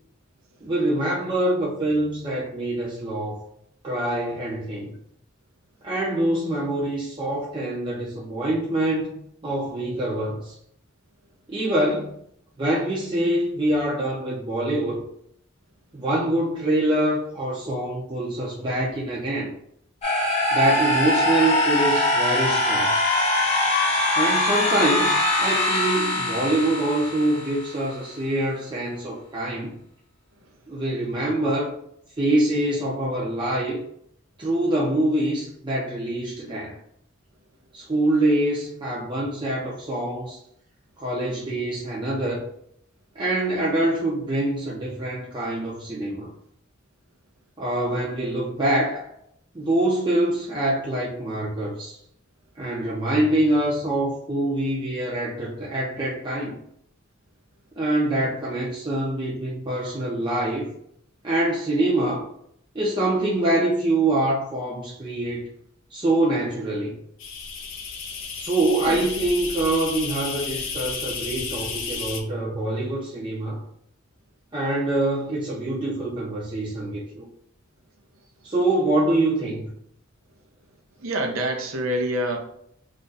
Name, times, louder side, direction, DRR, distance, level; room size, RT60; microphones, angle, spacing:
voice 1, 0.6-3.4 3.8-4.9 5.8-10.5 11.5-12.1 12.6-15.0 15.9-19.5 20.5-22.9 24.2-29.7 30.7-31.7 32.2-33.8 34.4-36.8 37.7-40.4 41.0-42.4 43.2-46.3 47.6-49.1 49.5-52.0 52.6-56.6 57.8-60.7 61.2-62.2 62.7-65.5 65.9-67.0 68.4-73.6 74.5-77.3 78.4-79.7, right 1 dB, 25° right, -6 dB, 0.5 m, -25 dB
sound 1, 20.0-27.9, left 1 dB, 30° left, 0.8 m, -22 dB
sound 2, 67.2-72.2, left 5 dB, 65° left, 0.6 m, -32 dB
voice 2, 81.0-82.4, right 1 dB, 80° right, 3 dB, 0.6 m, -26 dB
2.5 x 2.2 x 3.9 m, 0.70 s
head